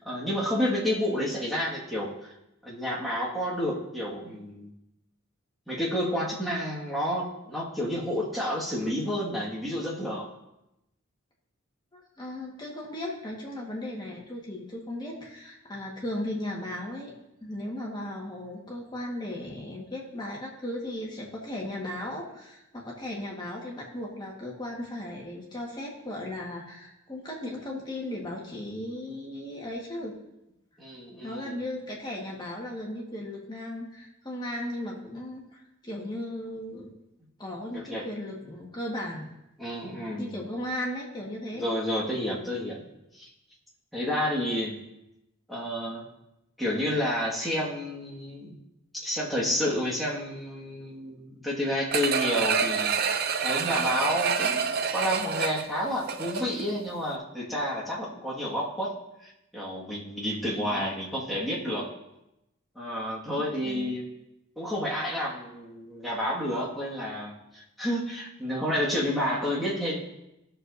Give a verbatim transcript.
Ờ, nhưng mà không biết mấy cái vụ đấy xảy ra thì kiểu ờ, nhà báo có được kiểu ừm, mấy cái cơ quan chức năng nó nó kiểu như hỗ trợ nó xử lý hơn là những ví dụ dân thường. Ờ, tôi không biết, nói chung là vấn đề này tôi thì tôi không biết. À, thường thì nhà báo ấy, nếu mà vào cơ quan để viết bài các thứ thì sẽ có thẻ nhà báo, mà có thẻ nhà báo thì bắt buộc là cơ quan phải cho phép gọi là cung cấp những thông tin để báo chí ấy chứ. Ừ, Nó gần ừ. như cái thẻ nhà báo là gần như quyền lực ngang, không ngang nhưng mà cũng kiểu như có những Được cái quyền hiểu. lực cơ bản Ừ, như ừ. kiểu công an đấy, kiểu như thế. Rồi rồi tôi hiểu tôi hiểu. Thấy ra thì ờ, kiểu như là xem xem thời sự với xem vê tê vê hai mươi bốn nhiều thì thấy nhà báo cũng có là một nghề khá là thú vị ấy, nhưng mà thực ra là chắc là cũng có nhiều góc khuất kiểu mình, mình nhìn từ ngoài mình không thể biết được. Ờ, thôi thì cũng không phải ai làm nhà báo được nên là hôm nay nói chuyện với bà tôi biết thêm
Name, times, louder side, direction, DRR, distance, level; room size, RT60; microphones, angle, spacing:
voice 1, 0.0-2.3 2.6-4.7 5.7-10.3 30.8-31.6 37.7-38.0 39.6-40.4 41.5-42.8 43.1-43.3 43.9-44.8 45.5-46.1 46.6-48.5 48.9-52.9 53.4-58.9 59.2-61.9 62.8-64.0 64.6-70.0, equal, ahead, -7 dB, 1.8 m, -30 dB
voice 2, 11.9-17.1 17.4-30.1 31.2-36.9 37.4-39.3 40.2-41.6 60.6-60.8 63.4-64.0, left 1 dB, 20° left, -3 dB, 1.5 m, -36 dB
sound 1, 51.9-56.7 57.1-57.2, right 6 dB, 45° right, 0.5 m, -27 dB
16.0 x 6.7 x 2.7 m, 0.90 s
head